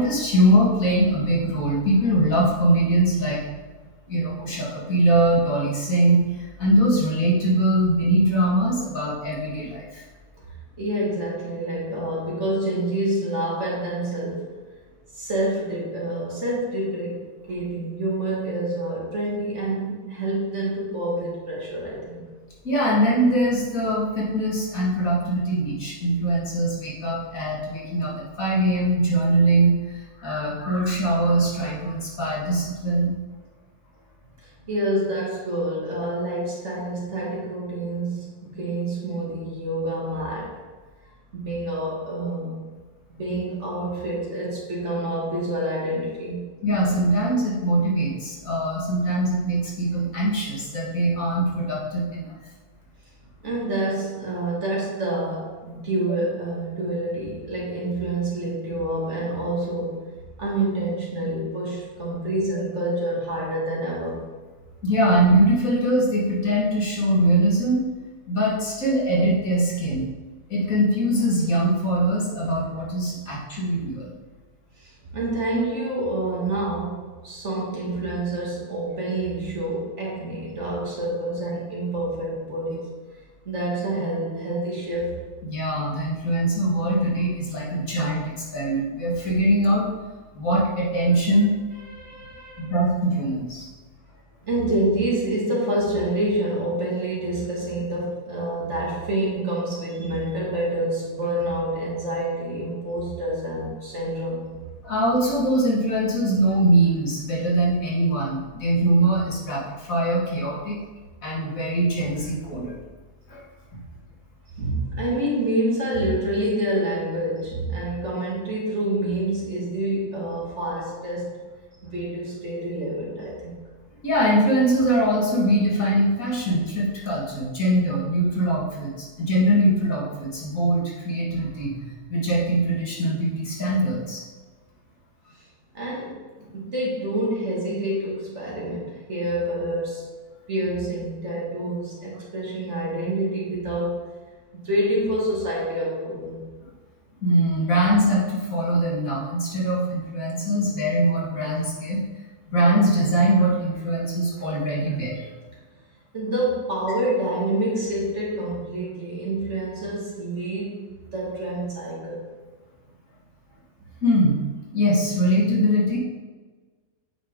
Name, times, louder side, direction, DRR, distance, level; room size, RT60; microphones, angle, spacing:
voice 1, 0.0-3.4 4.1-10.0 22.6-33.1 46.6-52.3 64.8-67.8 68.3-70.0 70.5-74.1 85.4-89.9 90.3-91.5 92.6-93.7 104.8-110.8 111.2-112.8 113.3-113.4 124.0-134.2 147.2-152.0 152.5-155.3 164.0-164.4 164.7-166.0, right 1 dB, 60° left, -5 dB, 2.2 m, -22 dB
voice 2, 10.8-14.6 15.2-22.3 34.7-40.6 41.3-42.5 43.1-46.5 53.4-60.0 60.4-64.3 74.8-82.9 83.5-85.2 91.9-92.7 94.4-104.4 114.6-121.4 121.8-123.6 135.4-135.5 135.7-136.2 136.5-140.0 140.5-144.0 144.5-146.4 156.1-160.8 161.1-162.3, right 1 dB, 45° right, -5 dB, 2.2 m, -27 dB
8.6 x 5.3 x 3.7 m, 1.4 s
omnidirectional pair, 1.7 m